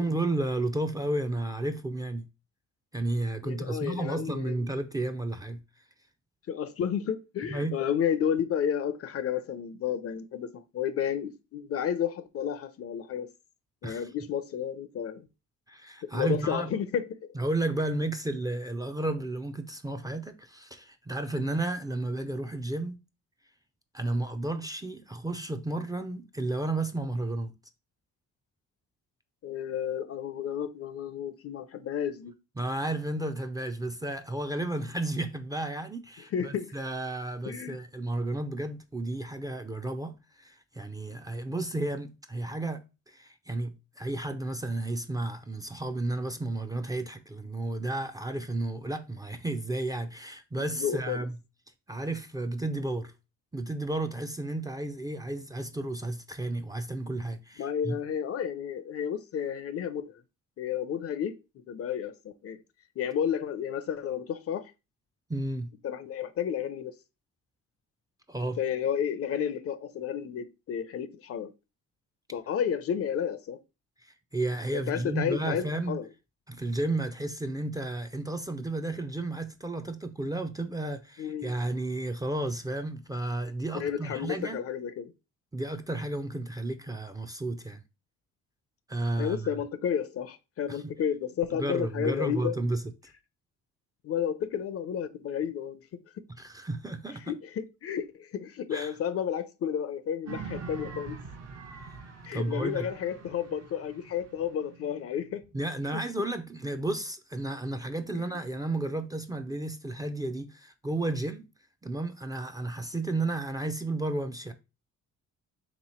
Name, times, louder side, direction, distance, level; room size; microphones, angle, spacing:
voice 1, 0.0-2.2 2.9-5.6 7.5-7.8 13.8-14.1 15.7-16.7 17.3-23.0 23.9-27.5 32.6-51.3 51.9-53.1 53.5-58.0 65.3-65.7 68.3-68.6 74.0-76.0 76.5-84.6 85.5-87.8 88.9-89.5 90.7-90.9 91.6-92.8 96.3-97.3 98.7-98.9 101.8-101.9 102.3-102.9 105.5-111.5 111.8-114.5, right 2 dB, 15° right, 0.4 m, -32 dB
voice 2, 3.4-4.6 6.5-13.3 13.8-15.3 16.0-17.2 29.4-32.3 36.3-36.8 37.4-37.8 50.5-51.2 57.6-60.2 60.6-62.6 63.0-64.7 65.8-66.9 68.6-71.5 72.3-73.6 74.7-76.1 81.2-81.5 83.7-85.1 89.2-92.5 94.0-95.8 96.1-96.2 97.3-101.2 102.2-105.4 105.9-106.0 108.1-108.4, left 8 dB, 50° left, 0.5 m, -32 dB
sound 1, 100.2-105.5, right 5 dB, 60° right, 0.9 m, -44 dB
3.4 x 3.0 x 4.2 m
cardioid pair, 90°, 30 cm